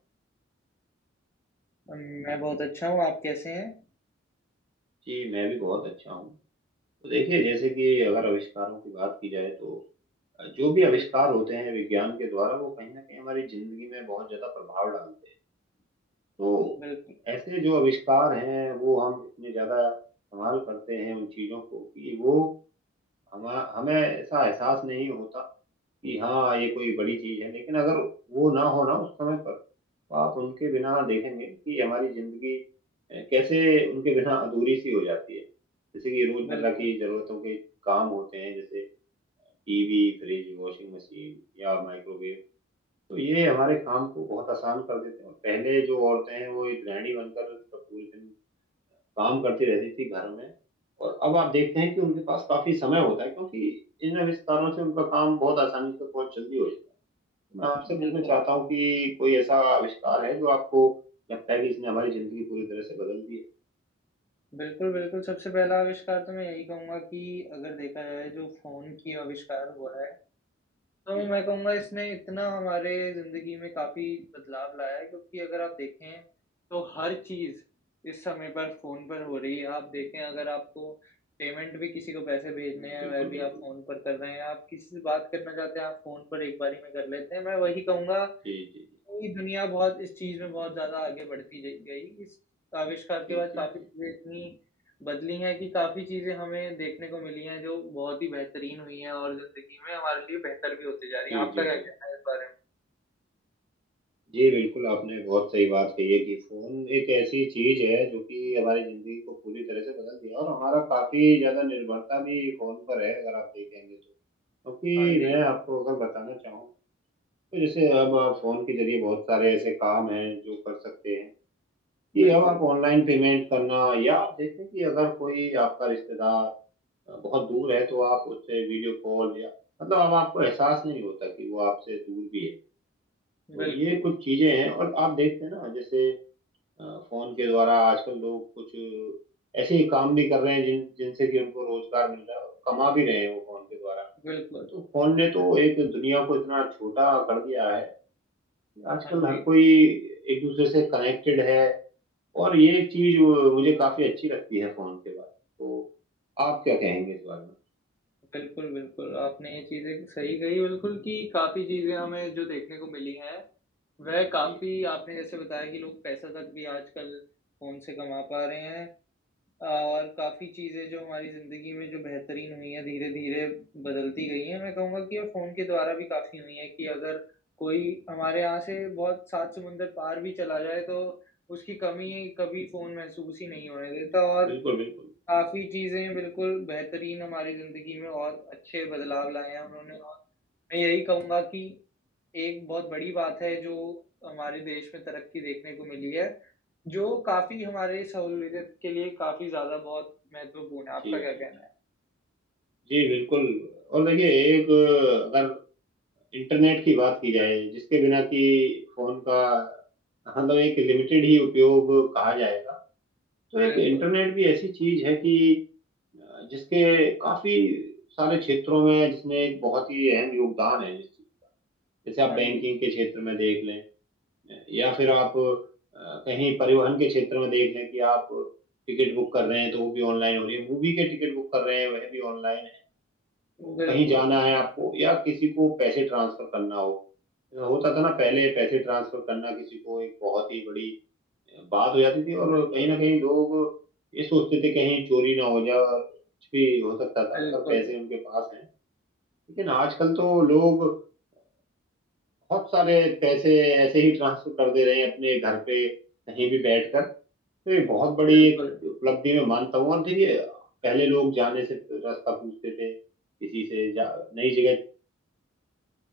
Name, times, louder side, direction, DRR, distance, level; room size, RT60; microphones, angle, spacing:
voice 1, 1.9-3.7 10.9-11.0 16.8-17.0 36.4-36.9 57.8-58.4 64.5-70.1 71.1-76.2 76.7-77.5 78.0-80.9 81.4-84.6 84.9-88.3 89.1-92.3 92.7-94.5 95.0-102.5 115.0-115.3 122.1-122.6 133.5-134.0 144.2-144.7 145.3-145.5 149.0-149.4 158.3-163.4 164.0-167.2 167.6-168.9 169.6-177.2 177.6-181.1 181.5-184.5 185.3-190.2 190.7-191.7 192.3-194.0 194.2-196.3 196.8-200.0 200.3-201.7 213.6-214.0 222.2-222.6 233.6-234.2 242.4-242.9 247.3-247.9 258.2-258.8, equal, 15° left, 2 dB, 0.7 m, -32 dB
voice 2, 5.1-6.3 7.0-9.8 10.4-15.1 16.4-16.7 17.3-19.9 20.3-22.5 23.3-25.4 26.0-29.6 30.1-32.6 33.1-35.4 36.0-37.6 37.9-38.8 39.7-41.3 41.6-42.4 43.1-47.6 47.9-48.3 49.2-50.5 51.0-56.7 57.5-60.9 61.5-63.4 71.2-71.3 83.0-83.4 88.5-88.6 93.3-93.4 101.3-101.6 104.3-114.0 114.7-116.7 117.5-120.7 121.0-121.3 122.1-126.5 127.1-129.5 129.8-132.5 133.5-136.1 136.8-138.4 138.7-139.1 139.5-144.1 144.9-147.9 148.8-151.7 152.3-155.2 155.6-155.8 156.4-157.5 184.5-184.9 201.0-201.2 202.9-205.6 206.3-209.8 210.3-212.8 213.5-215.6 216.3-217.9 218.2-221.0 222.1-223.8 224.5-225.5 226.0-228.4 228.9-232.7 233.9-236.9 237.5-240.9 241.7-243.7 244.1-246.0 246.5-248.6 249.6-250.9 252.5-255.9 256.3-257.1 257.7-260.5 260.8-262.9 263.5-264.7, right 1 dB, 25° right, 0 dB, 0.7 m, -24 dB
3.7 x 2.7 x 3.5 m, 0.34 s
head